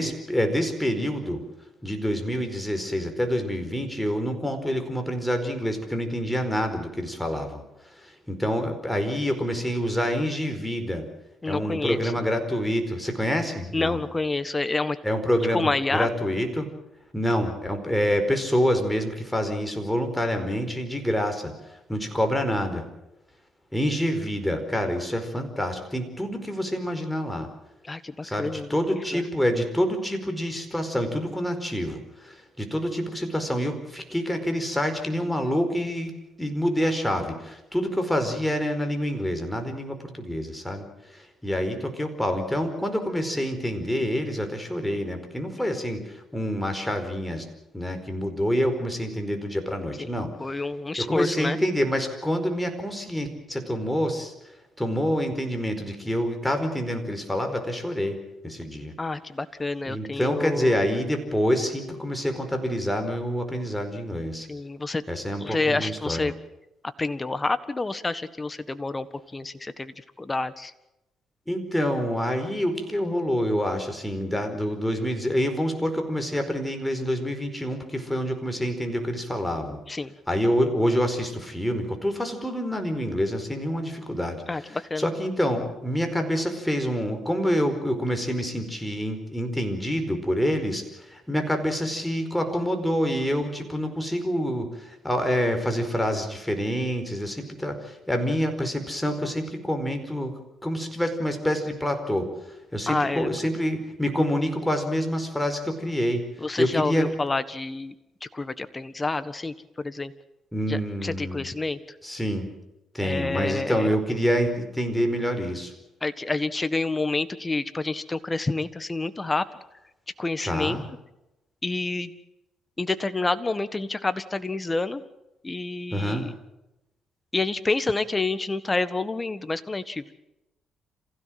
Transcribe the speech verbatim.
desse período de dois mil e dezesseis até dois mil e vinte, eu não conto ele como aprendizado de inglês, porque eu não entendia nada do que eles falavam. Então, aí eu comecei a usar Engivida. É não um conheço. programa gratuito. Você conhece? Não, não conheço. É, uma, é um programa tipo uma I A? gratuito. Não, é, um, é pessoas mesmo que fazem isso voluntariamente e de graça. Não te cobra nada. Engivida, cara, isso é fantástico. Tem tudo que você imaginar lá. Ah, que bacana. Sabe, de todo tipo, é de todo tipo de situação, e tudo com nativo. De todo tipo de situação. E eu fiquei com aquele site que nem um maluco e, e mudei a chave. Tudo que eu fazia era na língua inglesa, nada em língua portuguesa, sabe? E aí toquei o pau. Então, quando eu comecei a entender eles, eu até chorei, né? Porque não foi assim uma chavinha, né, que mudou e eu comecei a entender do dia para a noite. Não. Foi um esforço, né? Eu comecei a entender, mas quando minha consciência tomou, tomou o entendimento de que eu estava entendendo o que eles falavam, eu até chorei nesse dia. Ah, que bacana. Eu então, tenho... quer dizer, aí depois sim que eu comecei a contabilizar meu aprendizado de inglês. Sim, você, Essa é um você acha que você aprendeu rápido ou você acha que você demorou um pouquinho, assim, que você teve dificuldades? Então, aí o que que rolou, eu acho, assim, da, do dois mil e dezesseis, vamos supor que eu comecei a aprender inglês em dois mil e vinte e um, porque foi onde eu comecei a entender o que eles falavam. Sim. Aí eu, hoje eu assisto filme, tudo, faço tudo na língua inglesa, sem nenhuma dificuldade. Ah, que bacana. Só que então, minha cabeça fez um... Como eu, eu comecei a me sentir entendido por eles, minha cabeça se acomodou e eu, tipo, não consigo é, fazer frases diferentes. Eu sempre tá, é a minha percepção que eu sempre comento como se tivesse uma espécie de platô. Eu sempre, ah, é. eu sempre me comunico com as mesmas frases que eu criei. Você eu já queria... ouviu falar de, de curva de aprendizado, assim, que, por exemplo, já, hum, você tem conhecimento? Sim, tenho. É... Mas então, eu queria entender melhor isso. A, a gente chega em um momento que, tipo, a gente tem um crescimento, assim, muito rápido de conhecimento. Tá. E em determinado momento a gente acaba estagnizando e, uhum. e a gente pensa, né, que a gente não está evoluindo, mas quando a gente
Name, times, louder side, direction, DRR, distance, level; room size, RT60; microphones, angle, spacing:
voice 1, 0.0-1.4 1.8-7.6 8.0-11.0 11.5-14.0 15.0-16.7 17.1-22.8 23.7-27.5 28.2-36.1 36.4-47.4 47.7-50.3 51.0-54.3 54.8-58.2 58.4-58.9 59.8-64.5 65.1-66.3 71.5-79.8 80.3-84.4 85.0-106.2 106.6-107.2 110.5-111.4 112.0-112.5 112.9-115.7 120.5-120.8 125.9-126.2, equal, 5° left, 5 dB, 4.8 m, -27 dB
voice 2, 11.4-12.1 13.7-15.0 15.5-16.1 27.8-28.8 29.1-29.2 50.4-51.6 59.0-60.8 64.5-65.0 65.4-66.3 67.0-69.1 69.3-70.7 79.9-80.1 84.5-85.1 102.9-103.3 106.4-107.9 108.2-110.1 110.7-111.8 113.0-113.9 116.0-119.5 120.2-120.8 121.6-122.1 122.8-125.0 125.4-126.3 127.3-130.1, left 3 dB, 20° left, 12 dB, 1.5 m, -28 dB
27.5 x 16.0 x 7.7 m, 0.92 s
cardioid pair, 90°, 0 cm